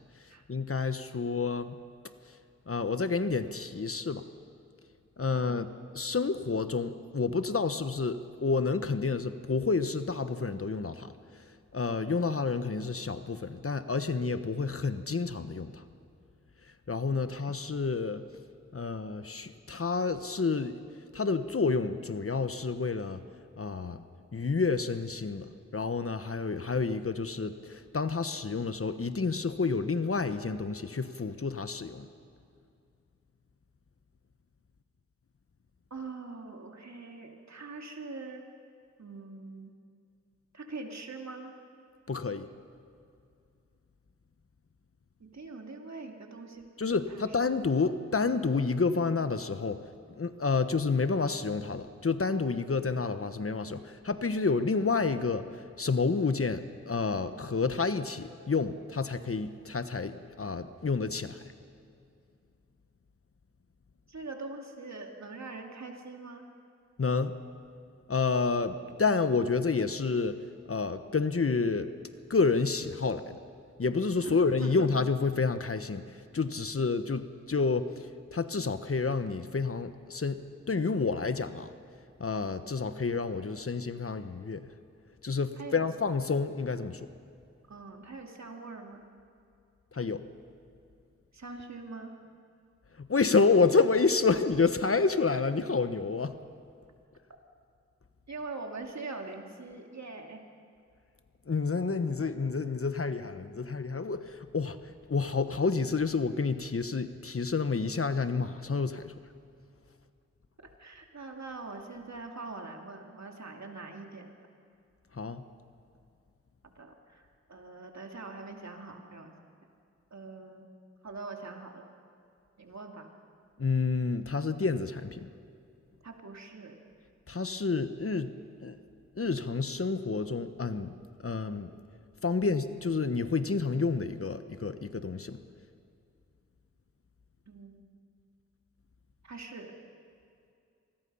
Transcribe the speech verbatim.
应该说，呃，我再给你点提示吧。呃，生活中我不知道是不是，我能肯定的是不会是大部分人都用到它，呃，用到它的人肯定是小部分人，但而且你也不会很经常的用它。然后呢，它是，呃，它是它的作用主要是为了啊、呃、愉悦身心的。然后呢，还有还有一个就是，当它使用的时候，一定是会有另外一件东西去辅助它使用。哦，OK，它是，嗯，它可以吃吗？不可以，一定有另外一个东西就是辅它单它使用。独单独一个放在那的时候，嗯呃，就是没办法使用它的，就单独一个在那的话是没办法使用，它必须有另外一个什么物件，呃，和它一起用，它才可以，它才啊、呃用得起来。这个东西能让人开心吗？能，呃，但我觉得这也是呃根据个人喜好来的，也不是说所有人一用它就会非常开心，就只是就就它至少可以让你非常身，对于我来讲啊，呃，至少可以让我就是身心非常愉悦，就是它有，非常放松，应该这么说。嗯，它有香味儿吗？它有，香薰吗？为什么我这么一说你就猜出来了？你好牛啊！因为我们心有灵犀，耶！你这那你这你这你这太厉害了，你这太厉害了！我哇，我好好几次就是我给你提示提示那么一下下，你马上就猜出来了。那那我现在换我来问，我要想一个难一点的。好，好的，呃，等一下，我还没想好，让我想想。呃，好的，我想好了，你问吧。嗯，它是电子产品，它不是，它是日日常生活中嗯嗯方便，就是你会经常用的一个一个一个东西嘛。嗯，它是，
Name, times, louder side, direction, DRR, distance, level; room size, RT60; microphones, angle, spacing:
voice 1, 0.5-1.8 2.7-4.2 5.2-11.1 11.7-15.8 16.9-18.2 18.7-20.8 21.1-23.2 23.6-24.0 24.3-32.1 42.1-42.5 46.8-49.8 50.1-55.4 55.8-61.4 67.0-67.3 68.1-70.4 70.7-71.9 72.3-73.4 73.8-80.4 80.7-81.7 82.2-84.7 85.2-87.0 89.9-90.2 93.0-96.3 101.5-109.1 115.1-115.4 123.6-125.3 127.3-128.3 128.6-128.8 129.1-130.9 131.2-131.7 132.2-135.4, left 4 dB, 50° left, 10 dB, 1.2 m, -29 dB
voice 2, 5.3-5.6 35.9-38.4 39.0-39.7 40.5-41.6 45.2-47.3 64.1-66.5 74.2-74.9 85.6-85.8 87.7-89.0 91.3-92.2 98.3-100.4 110.8-114.3 116.8-117.2 117.5-119.3 120.1-120.7 121.0-121.8 122.6-123.1 126.0-126.8 137.5-137.8 139.2-139.7, right 3 dB, 65° right, 3 dB, 2.6 m, -43 dB
26.0 x 20.0 x 5.6 m, 2.4 s
cardioid pair, 45°, 29 cm